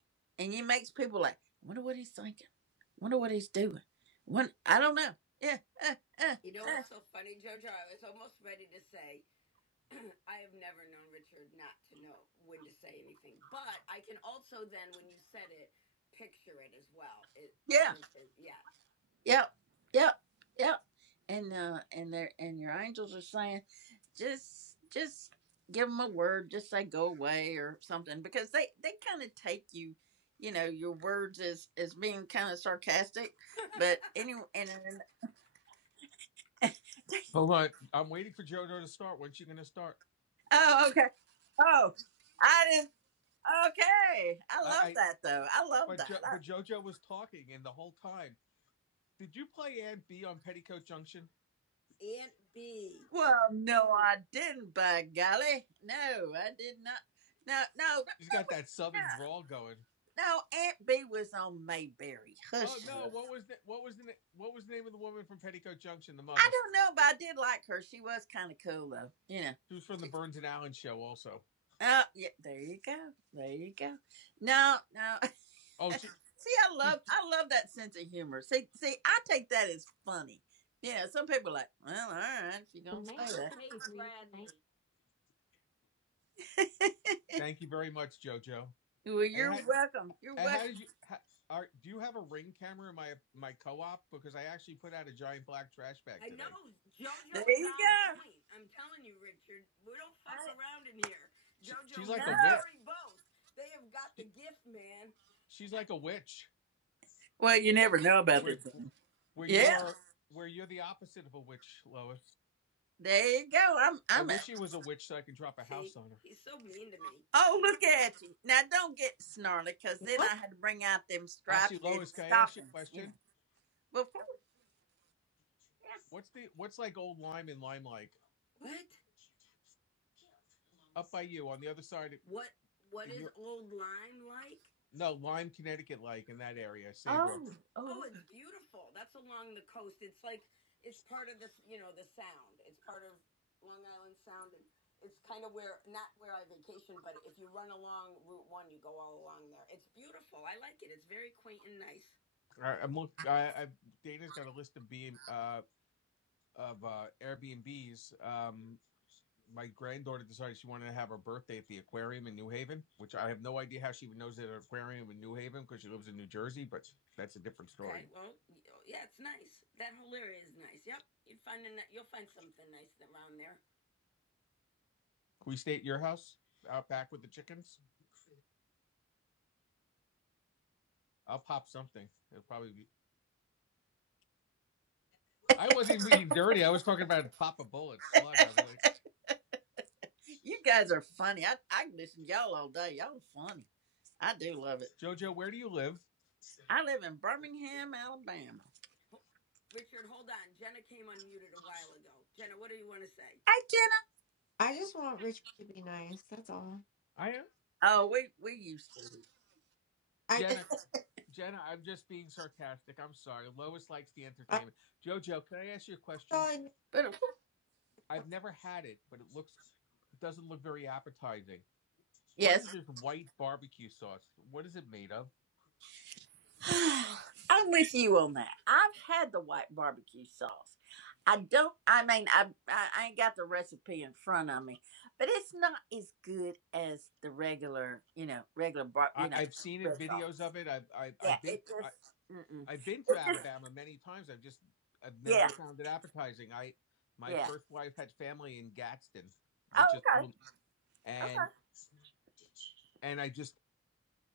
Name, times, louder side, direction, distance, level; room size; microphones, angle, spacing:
voice 1, 0.4-1.3 1.6-2.3 3.0-3.8 4.3-5.1 5.4-6.4 6.6-6.8 17.7-17.9 19.3-19.5 19.9-20.1 20.6-20.8 21.3-23.6 24.2-24.4 24.9-25.1 25.7-29.9 30.4-33.3 33.8-35.3 36.6-36.8 37.1-37.3 40.5-41.1 41.6-41.9 42.4-42.9 43.4-46.4 53.1-57.0 57.5-58.4 58.9-59.2 60.2-63.1 66.4-69.5 71.8-74.0 74.4-75.3 76.5-79.8 80.1-80.4 80.8-83.5 86.4-87.4 89.1-90.6 97.3-98.1 100.3-100.5 102.2-102.6 107.4-108.9 109.5-109.9 113.0-114.4 117.0-119.1 119.4-122.0 122.3-122.5 122.9-123.1 123.9-124.4 125.8-126.0 137.1-138.0 154.3-154.4 155.2-155.3 185.5-185.6 186.0-186.2 188.0-188.9 189.3-189.4 190.3-193.6 194.2-194.9 196.7-198.6 203.5-204.0 207.8-209.2 210.5-210.6 216.9-217.3 222.4-222.6 225.8-226.1 226.6-230.6 230.9-234.8 235.2-237.0 237.2-239.4 239.8-240.2 241.2-241.8 242.3-242.7 243.1-243.4 245.3-245.6 247.3-247.5 249.7-250.2 251.2-251.5 252.6-252.7, right 7 dB, 60° right, 0.4 m, -31 dB
voice 2, 6.4-9.2 9.9-15.8 16.1-17.5 17.8-18.7 33.5-34.3 52.0-53.1 82.9-84.6 96.2-97.9 98.2-101.3 101.6-105.2 115.6-115.9 116.2-117.2 128.6-129.0 132.2-132.5 132.8-134.6 137.8-143.2 143.6-144.7 145.0-152.2 167.8-173.6 199.1-199.2 199.7-203.4, left 2 dB, 30° left, 1.0 m, -50 dB
voice 3, 37.3-39.9 44.6-45.0 45.9-48.3 49.2-51.3 58.2-59.8 62.6-66.5 69.7-71.4 75.8-76.1 76.8-76.9 87.4-88.7 89.3-89.6 90.4-91.2 91.5-96.5 101.6-102.6 105.5-106.5 108.4-108.5 109.4-109.9 110.3-112.2 114.1-116.1 121.5-122.5 122.7-123.1 126.1-128.1 131.0-132.2 133.2-133.3 134.9-137.4 152.6-153.8 154.0-155.6 156.5-158.8 159.5-166.8 167.2-168.0 175.4-176.3 176.6-177.8 181.3-182.8 185.6-188.4 195.0-196.0 196.4-196.7 201.8-201.9 207.2-207.5 210.4-210.6 211.3-214.7 215.1-216.4 218.1-219.5 220.2-221.6 222.4-225.3 239.1-241.6 241.8-241.9 242.7-244.6 245.0-246.7 247.2-249.3 249.7-249.8 250.2-250.3 251.0-251.5 252.4-252.7 253.0-253.5, left 8 dB, 85° left, 0.3 m, -41 dB
voice 4, 204.6-206.8 210.3-210.4 214.5-214.6 216.3-216.7, left 5 dB, 50° left, 0.6 m, -36 dB
3.4 x 2.2 x 3.9 m
head